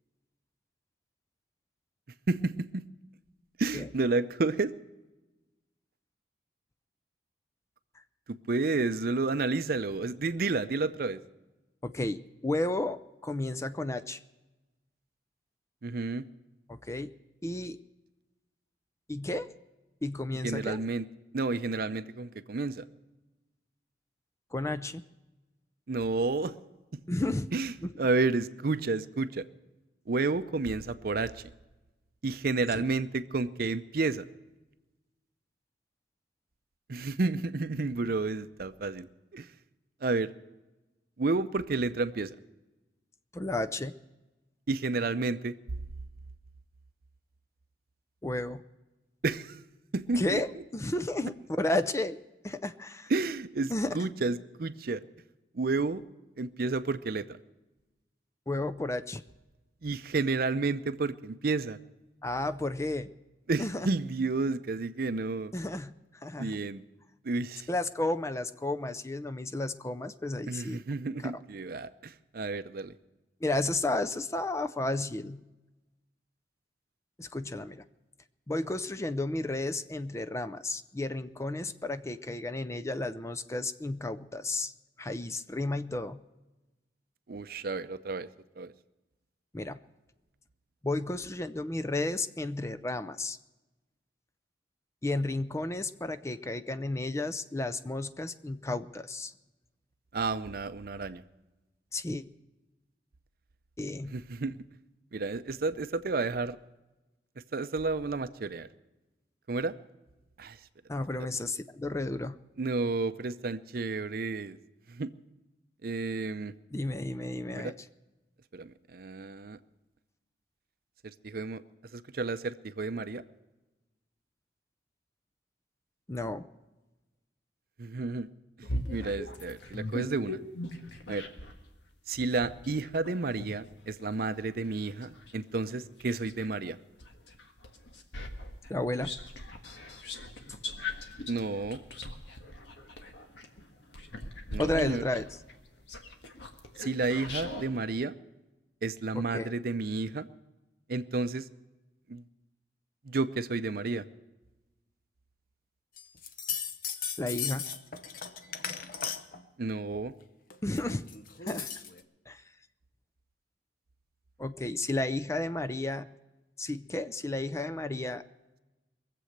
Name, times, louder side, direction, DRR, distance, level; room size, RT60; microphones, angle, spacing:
voice 1, 2.3-2.8 3.6-4.7 8.5-11.2 15.8-16.2 20.4-21.1 21.3-22.8 25.9-26.6 26.9-27.0 27.5-29.4 30.1-31.4 32.2-34.2 36.9-39.1 39.3-39.5 40.0-40.3 41.2-42.4 44.7-45.5 49.2-49.6 49.9-50.4 53.1-55.0 55.5-56.0 56.4-57.2 59.8-61.8 63.5-65.5 66.4-66.8 67.2-67.7 70.5-72.9 87.3-88.3 88.6-88.7 100.1-101.2 104.1-104.6 105.1-106.6 107.5-108.7 109.5-109.7 110.4-110.6 112.6-114.6 114.9-115.1 115.8-116.5 117.5-117.7 118.5-119.6 121.0-121.6 121.9-123.2 127.8-128.3 128.9-130.4 131.1-131.3 132.1-136.8 141.3-141.8 144.5-145.0 146.8-148.2 148.8-150.3 150.9-151.5 152.1-152.2 153.0-154.0 159.6-160.1, right 3 dB, 55° right, 12 dB, 0.6 m, -31 dB
voice 2, 11.8-14.2 16.7-17.1 17.4-17.8 19.1-19.5 20.0-20.8 24.5-25.0 27.1-27.5 27.8-27.9 32.7-32.8 43.3-43.9 48.2-48.6 50.2-52.2 52.4-53.1 53.7-53.9 58.5-59.2 62.2-63.1 63.6-63.9 65.5-65.9 66.2-66.6 67.7-70.8 71.2-71.3 73.4-75.4 77.2-77.8 78.5-84.7 85.0-86.2 89.5-89.8 90.8-93.4 95.0-99.3 101.9-102.2 103.8-104.2 110.9-112.4 116.7-117.7 126.1-126.5 138.7-139.1 144.6-145.3 149.1-149.5 157.2-157.6 160.6-161.0 161.5-161.7 162.3-162.4 164.4-166.1 166.6-168.2, left 2 dB, 15° left, 11 dB, 0.4 m, -32 dB
sound 1, 128.6-131.6 132.1-136.5 137.0-147.7, left 2 dB, 85° left, 1.7 m, -40 dB
sound 2, 156.0-159.4 160.5-162.0, left 7 dB, 55° left, 0.9 m, -37 dB
22.0 x 7.7 x 6.5 m, 1.1 s
head